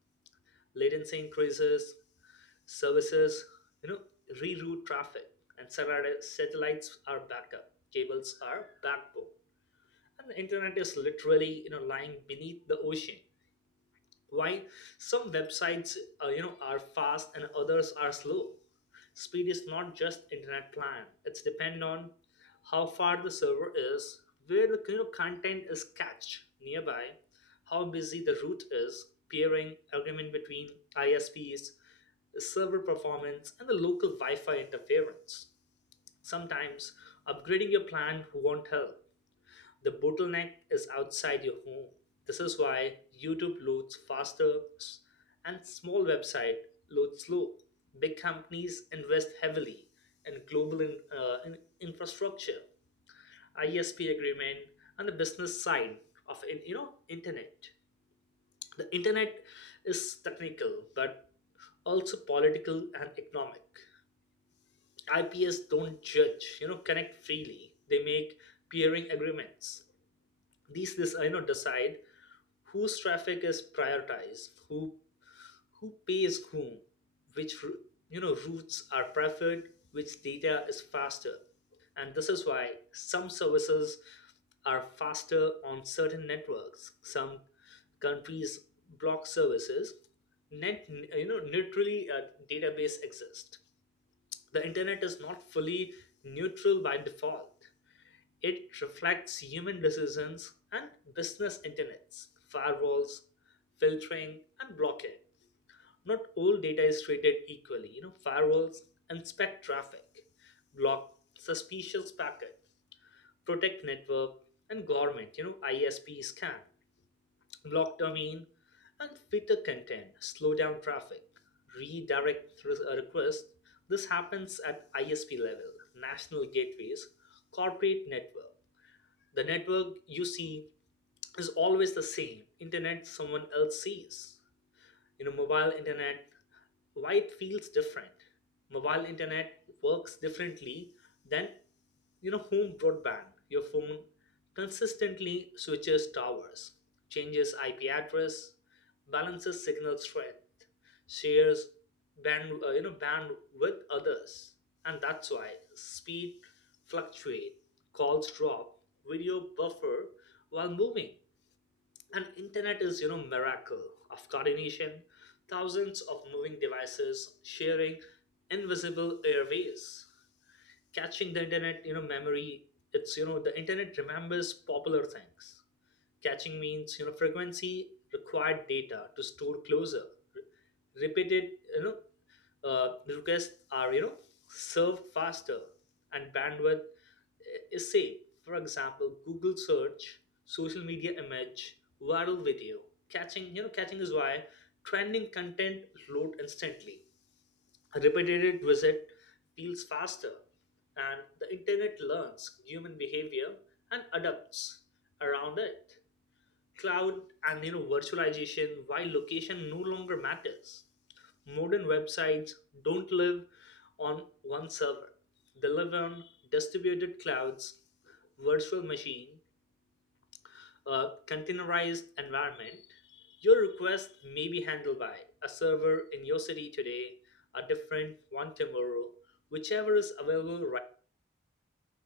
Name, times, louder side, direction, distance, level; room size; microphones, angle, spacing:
voice 1, 0.7-1.9 2.7-3.6 3.8-4.0 4.3-5.2 5.6-7.6 7.9-9.3 10.2-13.2 14.3-18.6 18.9-22.1 22.7-24.2 24.5-27.1 27.7-29.0 29.3-31.7 32.3-35.4 36.2-38.9 39.5-41.9 42.3-45.0 45.4-46.6 46.9-47.5 47.9-49.8 50.2-52.7 53.2-54.7 55.0-56.0 56.3-57.5 58.8-61.1 61.6-63.8 65.1-69.8 70.7-72.0 72.7-74.9 75.4-75.5 75.8-76.8 77.4-77.8 78.1-79.7 79.9-81.4 82.0-84.3 84.6-87.4 87.7-88.6 88.9-89.9 90.5-93.4 94.5-97.5 98.4-100.9 101.2-102.3 102.5-103.2 103.8-105.2 106.0-108.8 109.1-110.0 110.7-111.1 111.4-112.5 113.5-114.3 114.7-116.6 117.6-118.4 119.0-121.2 121.7-123.4 123.9-127.1 127.5-128.5 129.3-130.6 131.3-134.3 135.2-136.2 137.0-138.1 138.7-139.5 139.8-140.9 141.2-141.5 142.2-144.0 144.6-146.7 147.1-148.5 149.1-150.3 151.1-151.7 152.2-154.5 154.8-156.3 156.9-157.5 157.9-158.7 159.1-160.1 160.5-161.1 162.1-168.1 168.5-170.0 170.9-172.6 172.9-175.5 176.2-177.8 178.1-180.1 180.3-180.4 181.0-182.0 182.6-184.1 184.5-185.7 186.1-186.8 187.5-188.1 188.5-190.2 190.5-191.7 192.0-192.8 193.1-194.5 194.8-197.0 197.9-199.0 199.6-200.4 201.0-203.6 203.9-204.8 205.2-205.8 206.8-210.8 211.5-215.1 215.6-217.7 218.4-219.4 220.5-222.8 223.1-227.1 227.5-229.1 229.5-230.8, left 3 dB, 80° left, 0.9 m, -33 dB
9.5 x 4.1 x 6.8 m
head